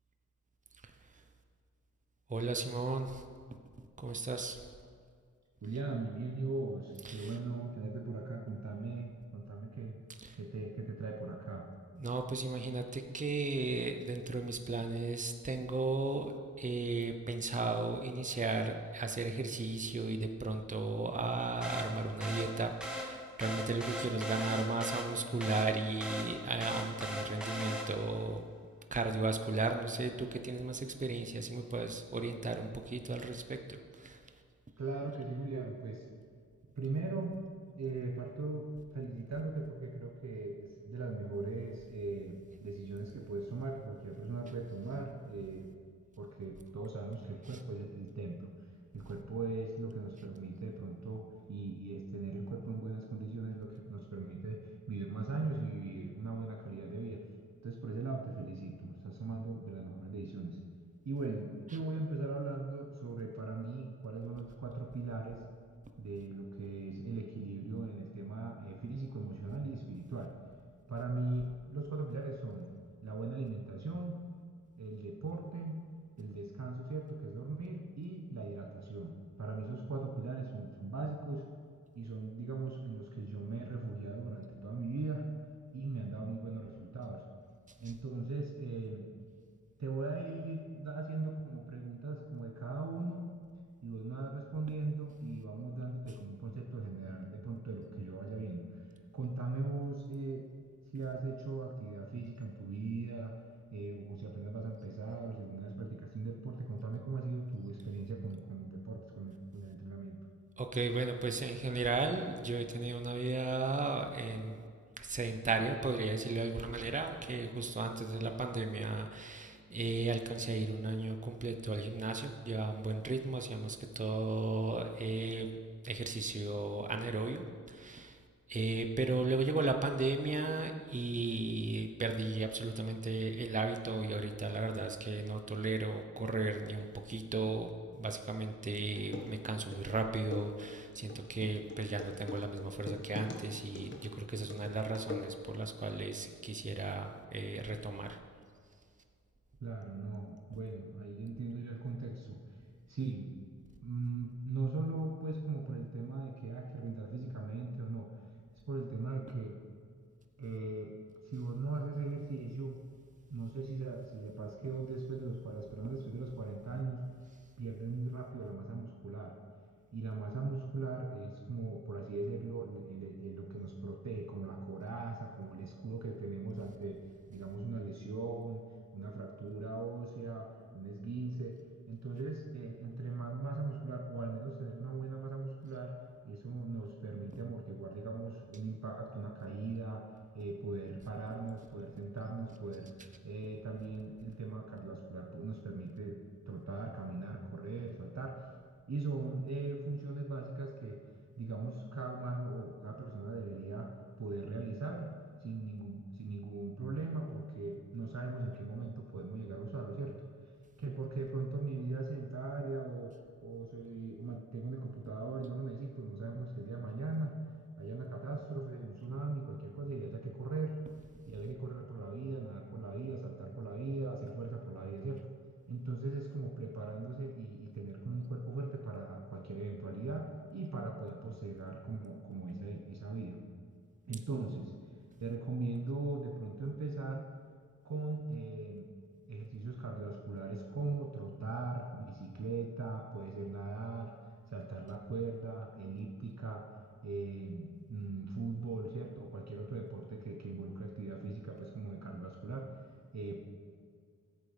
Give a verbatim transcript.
Hola Simón, ¿cómo estás? Julián, muy bien, y vos, qué bueno tenerte por acá. Contame, contame qué, qué te, qué te trae por acá. No, pues imagínate que dentro de mis planes tengo eh, pensado iniciar a hacer ejercicio y de pronto a armar una dieta. Realmente lo que quiero es ganar masa muscular y a- aumentar mi rendimiento cardiovascular. No sé, tú que tienes más experiencia, si me puedes orientar un poquito al respecto. Claro que sí, Julián. Pues primero, eh, parto felicitándote porque creo que es de las mejores eh, decisiones que puedes tomar, que cualquier persona puede tomar, eh, porque todos sabemos que el cuerpo es el templo. El cuerpo es lo que nos permite de pronto, y, y es tener el cuerpo en buenas condiciones, lo que nos permite vivir más años y vivir una buena calidad de vida. Entonces, por ese lado te felicito, estás tomando de las mejores decisiones. Y bueno, te voy a empezar hablando sobre para mí cuáles son los cuatro pilares de lo que es el equilibrio en el tema eh, físico, emocional y espiritual. Para mí, los cuatro pilares son la buena alimentación, el deporte, el descanso, ¿cierto? Que es dormir, y la hidratación. Para mí esos cuatro pilares son, son básicos y son, digamos, en los que yo me he refugiado durante toda mi vida y me han dado muy buenos resultados. Entonces, eh, te voy a ir da- haciendo como preguntas como de cada uno y vos me vas respondiendo y vamos dándote como un concepto general de pronto de lo que yo vaya viendo. Contame vos eh, si has hecho actividad física en tu vida, eh, o si apenas vas a empezar o si alguna vez practicaste un deporte. Contame cómo ha sido tu experiencia con, con los deportes, con el, con el entrenamiento. Ok, bueno, pues en general yo he tenido una vida em, sedentaria, podría decirlo de alguna manera, que justo antes de la pandemia eh, alcancé a ir un año completo al gimnasio, llevaba un buen ritmo, hacía más que todo eh, ejercicio anaerobio. Eh, pero luego llegó la pandemia y perdí absolutamente el hábito y ahorita la verdad es que no tolero correr ni un poquito. Básicamente me canso muy rápido, siento que pues ya no tengo la misma fuerza que antes y yo creo que esa es una de las razones por las cuales quisiera eh, retomar. Claro, no. Bueno, ahí entiendo yo el contexto. Sí, mm, no solo pues como por el tema de que, ah, que rindas físicamente o no, es por el tema de que eh, si vos no haces ejercicio, no sé si, se- si sepas que vos después de los, cua- las personas después de los cuarenta años pierden muy rápido la masa muscular. Y la masa muscular es como, por así decirlo, el- el- el- lo que nos protege, como la coraza, como el escudo que tenemos ante, digamos, una lesión, una fractura ósea, un esguince. Entonces, eh, entre más masa muscular, o al menos tener una buena masa muscular, eso nos permite amortiguar, digamos, un impacto, una caída, eh, poder pararnos, poder sentarnos, poder eh, también el tema cardiovascular pues, nos permite trotar, caminar, correr, saltar. Y son eh, funciones básicas que, digamos, cada humano o cada persona debería poder realizar sin ningún, sin ningún problema, porque no sabemos en qué momento podemos llegar a usarlo, ¿cierto? Que porque de pronto mi vida es sedentaria o, o soy, o mantengo en el computador y no lo necesito, no sabemos que el día de mañana haya una catástrofe, un tsunami, cualquier cosa y haya que correr, y haya que correr por la vida, nadar por la vida, saltar por la vida, hacer fuerza por la vida, ¿cierto? Entonces es como preparándose y, y tener como un cuerpo fuerte para cualquier eventualidad y para poder postergar como, como esa, esa vida. Entonces, te recomiendo de pronto empezar con eh, ejercicios cardiovasculares como trotar, bicicleta, puede ser nadar, saltar la cuerda, elíptica, eh, mm, fútbol, ¿cierto? O cualquier otro deporte que, que involucre actividad física, pues como de cardiovascular. eh,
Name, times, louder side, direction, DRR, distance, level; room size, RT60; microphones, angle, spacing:
voice 1, 2.3-3.2 4.0-4.6 7.0-7.4 10.2-10.4 12.0-28.4 28.9-34.2 47.5-47.6 110.6-114.6 115.0-125.5 125.8-128.2 128.5-148.2, right 3 dB, 25° right, 6 dB, 0.8 m, -35 dB
voice 2, 5.6-10.0 10.4-11.7 34.8-36.0 36.8-37.4 37.8-38.7 38.9-45.7 46.2-48.5 48.9-57.2 57.6-60.6 61.0-65.4 66.0-70.3 70.9-72.7 73.0-74.2 74.8-75.8 76.2-81.5 82.0-85.3 85.7-87.2 87.8-89.1 89.8-93.3 93.8-98.6 99.1-100.4 100.9-103.4 103.7-110.2 149.6-152.4 152.9-153.3 153.8-158.1 158.7-159.6 160.4-160.9 161.3-162.8 163.3-167.0 167.6-169.3 169.9-177.0 177.3-178.6 178.9-181.6 181.9-185.9 186.2-190.0 190.3-192.9 193.2-196.2 196.5-198.4 198.9-201.0 201.4-203.9 204.2-205.1 205.4-210.2 210.8-213.2 213.4-217.4 217.8-220.8 221.3-225.2 225.7-233.4 234.1-234.7 235.2-237.3 237.8-238.9 239.3-244.1 244.5-246.6 247.0-252.7 253.1-253.4, right 3 dB, 55° right, 1 dB, 0.9 m, -40 dB
sound 1, 21.6-28.2, equal, 5° right, 1.9 m, -40 dB
sound 2, 138.5-138.6 139.0-145.7, left 3 dB, 35° left, 1.5 m, -43 dB
14.0 x 7.8 x 3.4 m, 2.1 s
cardioid pair, 65°, 33 cm